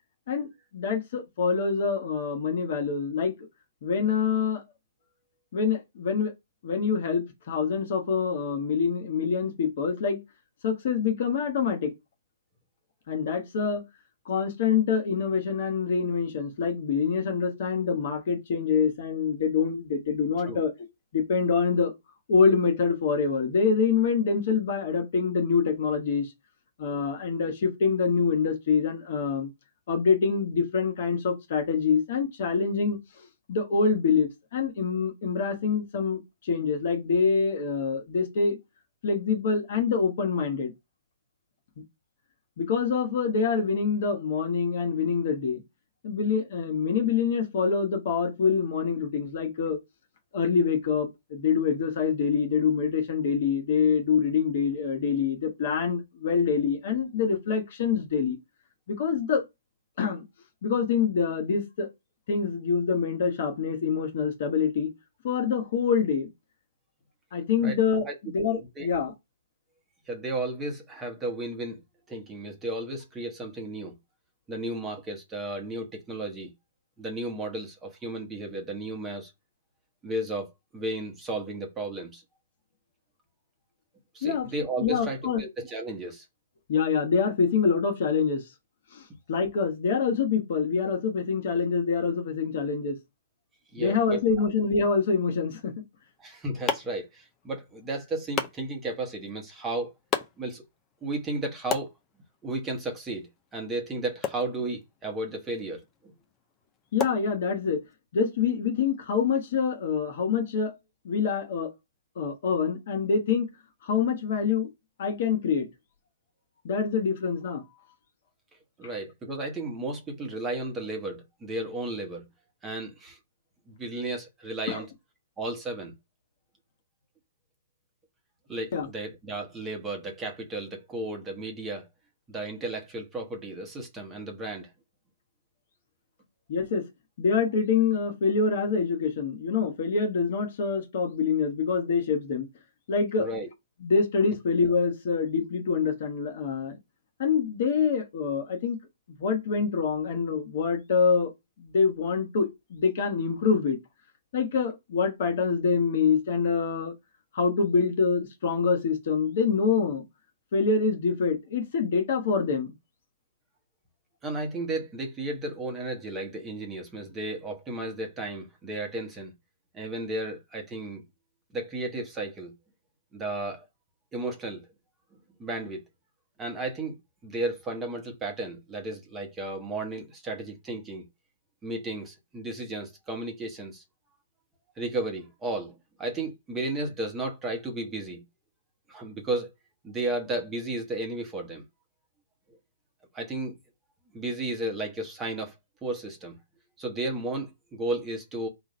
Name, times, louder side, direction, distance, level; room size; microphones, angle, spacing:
voice 1, 0.3-3.3 3.8-4.6 5.5-6.3 6.6-10.2 10.6-11.9 13.1-13.9 14.2-20.7 21.1-21.9 22.3-26.3 26.8-29.5 29.9-33.0 33.5-38.6 39.0-40.7 41.8-41.9 42.6-45.6 46.0-49.8 50.3-58.4 58.9-59.4 60.0-60.2 60.6-61.9 62.3-64.9 65.2-66.3 67.3-69.1 84.2-84.5 84.8-85.4 86.7-88.4 88.9-89.0 89.3-93.0 93.8-95.7 106.9-107.8 108.1-110.7 111.0-111.7 112.2-113.5 113.8-114.7 115.0-115.7 116.6-117.6 124.7-124.8 128.7-128.9 136.5-136.9 137.2-142.5 142.9-143.3 143.8-146.8 147.2-148.8 149.2-151.3 151.6-153.8 154.3-156.9 157.3-160.0 160.5-162.7, left 5 dB, 55° left, 1.1 m, -25 dB
voice 2, 70.1-71.8 72.1-74.0 74.5-76.5 77.0-79.3 80.0-82.2 84.1-86.2 93.7-94.2 96.2-99.9 100.4-100.6 101.0-101.9 102.4-105.8 118.8-122.3 122.6-123.2 123.7-124.9 125.4-125.9 128.5-131.9 132.3-134.7 143.2-143.5 164.2-169.3 169.7-171.0 171.5-172.5 173.1-173.6 174.1-174.6 175.1-175.8 176.4-177.0 177.2-181.1 181.6-183.8 184.8-188.2 188.9-189.5 189.8-191.6 193.1-193.6 194.1-195.5 195.8-196.4 196.8-198.5, right 2 dB, 15° right, 1.1 m, -33 dB
sound 1, 96.0-107.9, left 6 dB, 20° left, 0.6 m, -38 dB
3.7 x 2.5 x 4.2 m
hypercardioid pair, 140°, 0 cm